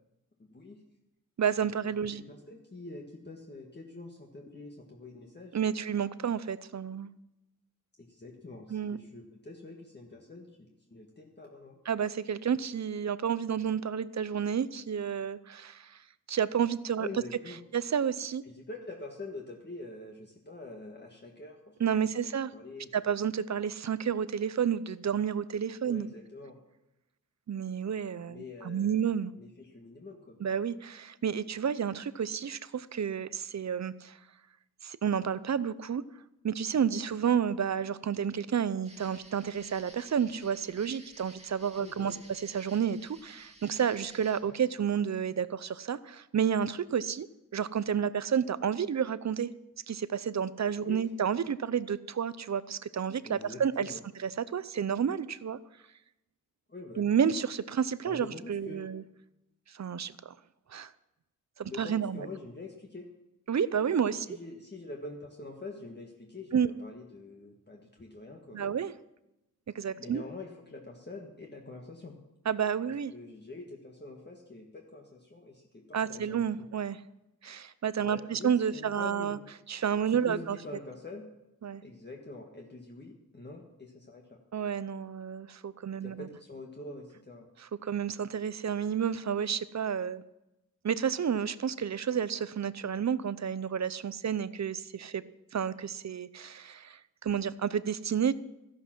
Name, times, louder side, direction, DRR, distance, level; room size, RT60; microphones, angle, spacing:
voice 1, 0.4-0.8 1.8-5.6 6.9-7.0 7.9-11.8 17.0-17.6 18.4-22.2 22.5-23.0 25.8-26.6 28.3-29.0 29.3-30.4 41.8-42.1 44.4-44.6 50.8-51.0 53.2-54.0 56.7-57.1 58.0-58.8 61.6-63.0 64.0-68.6 70.0-72.2 73.1-76.4 78.0-79.4 80.0-81.3 81.8-84.4 86.0-87.5, left 2 dB, 30° left, 0 dB, 1.7 m, -45 dB
voice 2, 1.4-2.2 5.5-7.1 8.7-9.0 11.9-16.0 16.3-17.1 17.7-18.4 21.8-22.5 22.9-26.1 27.5-29.3 30.4-34.2 34.8-36.0 36.4-47.3 47.5-49.5 49.9-53.9 54.2-55.6 57.0-59.0 59.7-60.3 60.7-60.9 61.6-62.3 63.5-64.3 66.5-66.7 68.5-68.9 69.7-70.2 72.5-73.1 75.9-77.0 77.4-79.4 79.7-80.6 81.6-81.8 84.5-86.3 87.8-90.2 90.8-95.2 95.5-98.3, right 7 dB, 55° right, 17 dB, 0.6 m, -30 dB
sound 1, 38.8-44.4, right 2 dB, 20° right, 2.0 m, -54 dB
14.5 x 11.0 x 6.1 m, 0.93 s
wide cardioid pair, 105°, 34 cm